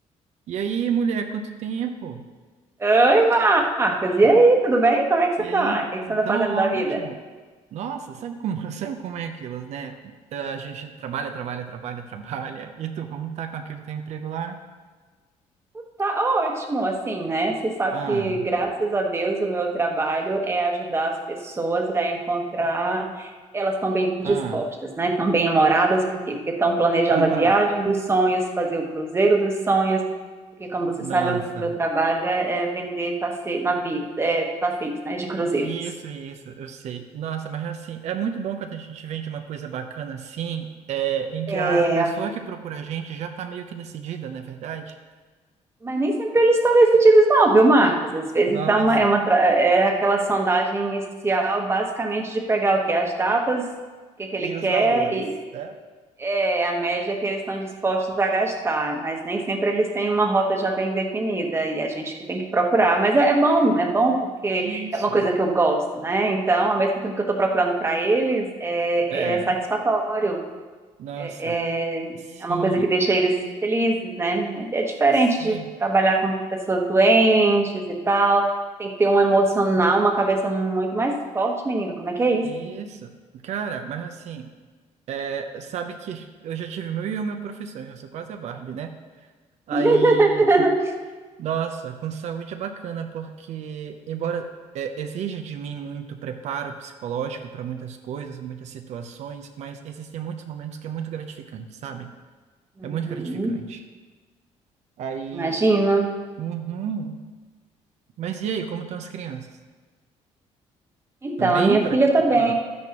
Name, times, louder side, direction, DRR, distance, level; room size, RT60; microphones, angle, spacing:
voice 1, 0.5-2.2 5.4-5.8 6.1-7.2 7.7-9.9 10.3-14.6 17.9-18.5 24.2-24.6 27.1-27.6 31.0-31.7 35.6-44.9 48.5-49.1 54.4-55.2 55.5-55.8 64.6-65.2 69.1-69.5 71.0-71.6 72.3-72.9 75.4-75.7 82.4-83.1 83.4-84.5 85.1-88.9 89.7-90.4 91.4-94.5 94.7-102.1 102.8-103.8 105.0-105.5 106.4-107.2 108.2-109.5 111.4-112.0 112.3-112.5, right 7 dB, 70° right, 5 dB, 0.8 m, -31 dB
voice 2, 2.8-7.0 16.0-24.7 25.0-30.0 30.6-35.7 41.5-42.1 45.8-53.6 54.2-55.3 56.2-64.2 64.4-70.4 71.2-73.3 73.6-78.5 78.8-82.7 89.7-90.7 102.8-103.5 105.3-106.1 111.2-112.5, right 2 dB, 20° right, 1 dB, 1.3 m, -21 dB
12.0 x 9.5 x 3.0 m, 1.4 s
cardioid pair, 110°, 12 cm